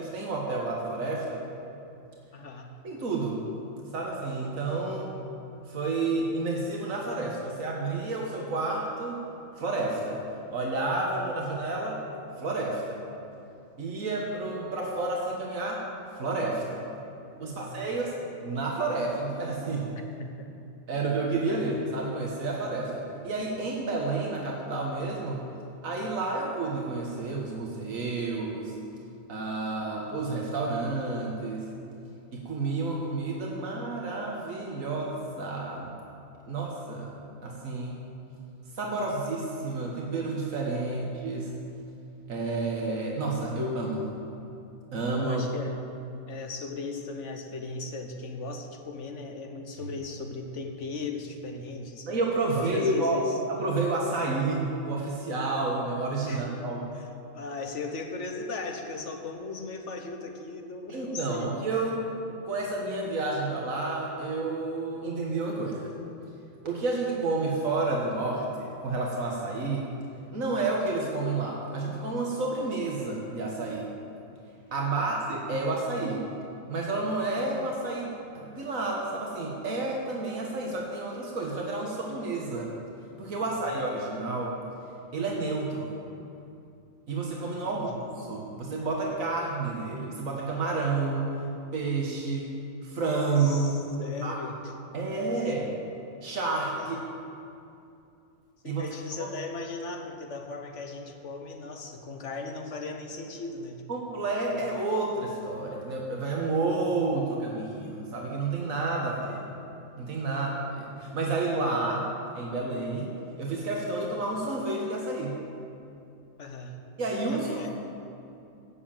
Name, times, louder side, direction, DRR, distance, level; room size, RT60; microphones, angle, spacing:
voice 1, 0.0-1.4 2.8-3.4 3.9-5.2 5.7-9.2 9.6-10.2 10.5-12.0 12.4-13.0 13.8-15.8 16.1-16.9 17.4-18.1 18.4-19.9 20.9-25.4 25.8-28.8 29.3-31.7 32.3-35.9 36.5-37.1 37.4-38.0 38.7-41.5 42.3-44.1 44.9-45.4 52.1-56.9 60.9-62.0 62.4-65.9 66.6-69.9 70.3-73.9 74.7-76.2 76.7-82.7 83.2-84.6 85.1-86.0 87.1-91.3 91.7-92.5 92.8-93.8 94.2-94.4 94.9-95.7 96.2-97.0 98.7-98.8 103.9-109.5 110.0-112.1 112.3-113.1 113.4-115.4 117.0-117.7, right 3 dB, 90° right, -2 dB, 1.9 m, -30 dB
voice 2, 2.3-2.7 17.4-17.8 20.0-20.5 20.9-21.1 21.4-21.6 45.2-45.8 46.3-52.1 52.5-53.4 56.3-56.5 57.0-57.1 57.3-62.0 74.8-75.1 83.5-83.7 87.7-88.0 93.4-95.1 96.8-96.9 98.6-103.9 104.5-104.6 110.2-110.5 116.4-116.8 117.3-117.7, left 3 dB, 65° left, 4 dB, 1.6 m, -38 dB
16.0 x 7.2 x 8.8 m, 2.6 s
omnidirectional pair, 1.4 m